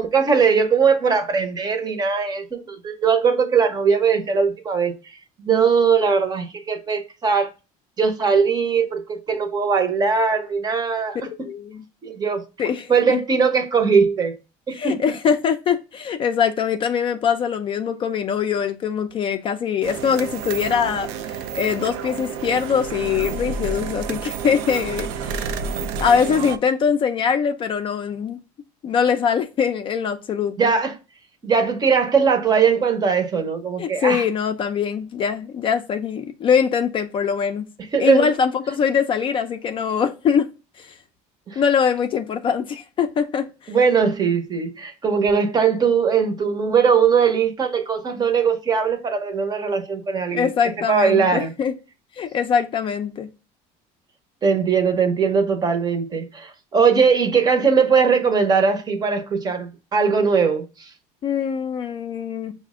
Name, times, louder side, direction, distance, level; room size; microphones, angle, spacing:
voice 1, 0.0-7.5 8.0-11.2 12.0-12.4 12.9-14.4 14.7-15.0 30.6-30.9 31.4-34.2 37.9-38.3 41.5-41.6 43.7-51.5 54.4-60.9, right 5 dB, 25° right, 0.7 m, -20 dB
voice 2, 11.4-11.8 12.6-13.2 14.7-25.4 25.8-28.4 28.8-30.7 33.8-37.7 38.0-40.5 40.8-40.9 41.6-43.7 50.3-51.8 52.2-53.3 61.2-62.5, left 7 dB, 35° left, 0.4 m, -22 dB
sound 1, 19.8-26.6, right 6 dB, 85° right, 0.4 m, -30 dB
5.6 x 2.1 x 3.5 m
cardioid pair, 135°, 15 cm